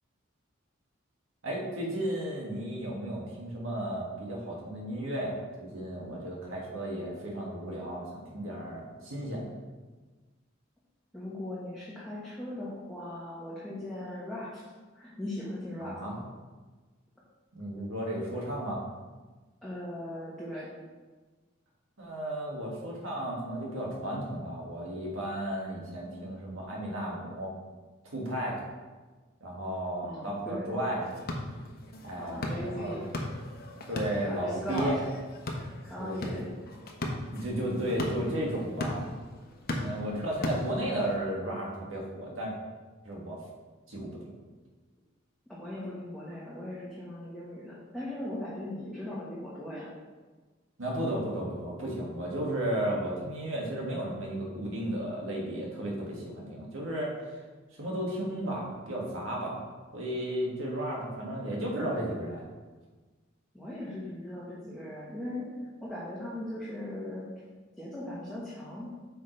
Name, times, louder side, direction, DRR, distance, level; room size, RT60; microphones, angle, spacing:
voice 1, 1.4-9.5 15.8-16.2 17.5-18.8 22.0-27.5 28.0-28.7 29.4-31.0 32.0-33.0 33.9-35.0 36.0-36.5 37.3-39.1 39.7-42.5 43.0-43.4 43.9-44.4 50.8-57.1 57.8-59.6 59.9-62.5, right 1 dB, 90° right, -3 dB, 2.0 m, -34 dB
voice 2, 11.1-14.6 14.9-16.2 19.6-20.7 30.0-30.8 32.2-33.1 34.2-34.9 35.8-36.5 45.5-49.9 63.5-65.5 65.8-67.3 67.8-68.9, left 1 dB, ahead, -9 dB, 1.4 m, -38 dB
sound 1, 31.0-41.2, left 1 dB, 50° left, 0.9 m, -37 dB
8.2 x 5.7 x 3.4 m, 1.3 s
head